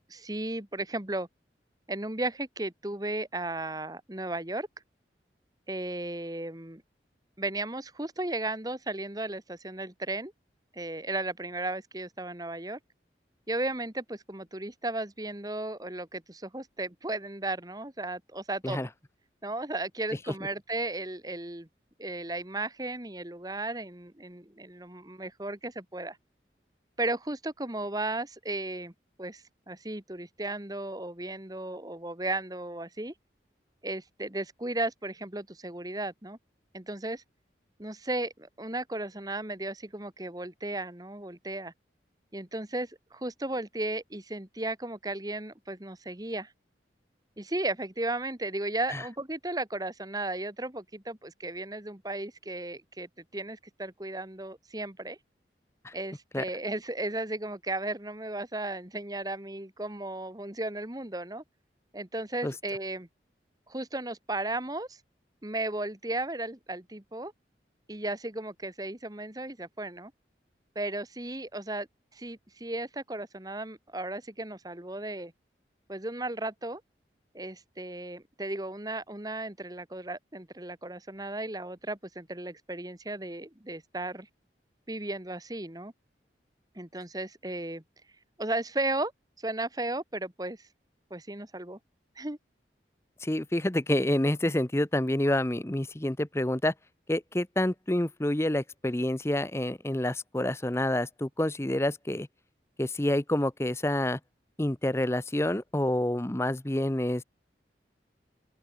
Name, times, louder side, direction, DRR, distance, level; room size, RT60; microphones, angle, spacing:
voice 1, 0.1-1.3 1.9-4.7 5.7-6.8 7.4-10.3 10.7-12.8 13.5-18.9 19.4-21.7 22.0-26.2 27.0-28.9 29.2-33.1 33.8-36.4 36.7-37.2 37.8-41.7 42.3-46.5 47.4-55.2 55.9-61.4 61.9-63.1 63.7-65.0 65.4-67.3 67.9-70.1 70.8-71.9 72.1-75.3 75.9-76.8 77.3-84.3 84.9-85.9 86.8-87.8 88.4-89.1 89.4-90.6 91.1-91.8 92.2-92.4, right 2 dB, 20° right, 1.7 m, -35 dB
voice 2, 93.2-96.7 97.1-102.3 102.8-104.2 104.6-107.2, left 1 dB, 15° left, 0.8 m, -28 dB
open air
head